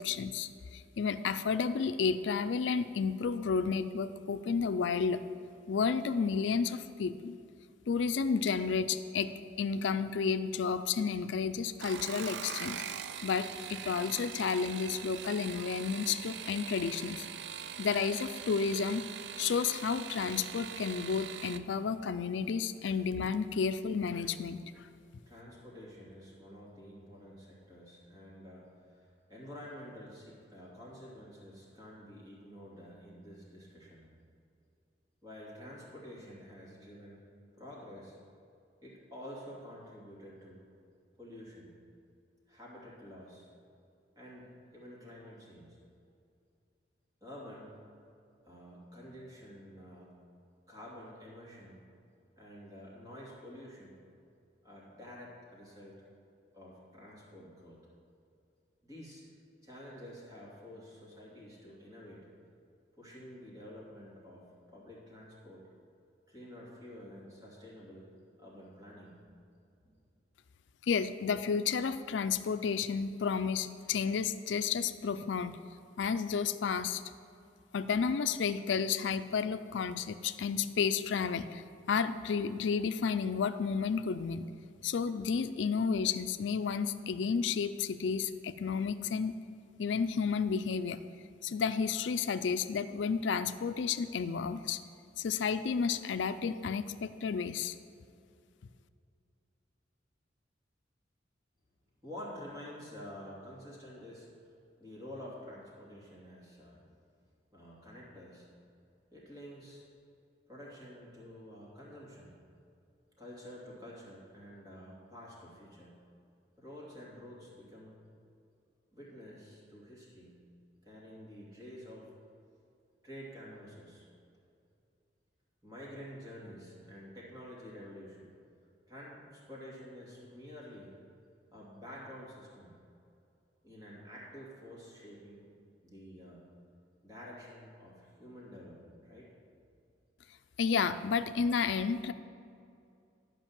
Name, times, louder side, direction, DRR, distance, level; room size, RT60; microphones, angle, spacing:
voice 1, 0.0-5.2 5.7-7.4 7.9-9.3 9.6-12.8 13.2-17.3 17.8-19.0 19.4-24.9 70.9-75.6 76.0-77.0 77.7-84.5 84.8-89.3 89.8-91.0 91.4-94.8 95.2-97.7 140.6-142.1, left 6 dB, 80° left, 11 dB, 0.4 m, -31 dB
sound 1, 11.7-21.7 22.9-23.4 23.8-24.2 24.5-24.6, right 8 dB, 70° right, 0.4 m, -42 dB
voice 2, 25.2-34.1 35.2-37.3 37.5-38.2 38.8-40.6 41.2-41.7 42.5-43.5 44.1-45.8 47.2-47.8 48.4-50.1 50.7-51.8 52.4-54.0 54.6-56.0 56.5-57.8 58.8-59.3 59.6-62.3 63.0-65.6 66.3-68.1 68.4-69.2 102.0-104.5 104.8-106.8 107.5-108.5 109.1-109.8 110.5-112.3 113.2-116.0 116.6-118.0 118.9-120.4 120.8-122.1 123.0-124.1 125.6-128.3 128.9-130.9 131.5-132.7 133.6-135.5 135.8-136.4 137.0-139.3, equal, 20° right, -5 dB, 2.8 m, -49 dB
11.5 x 5.3 x 7.3 m, 2.5 s
head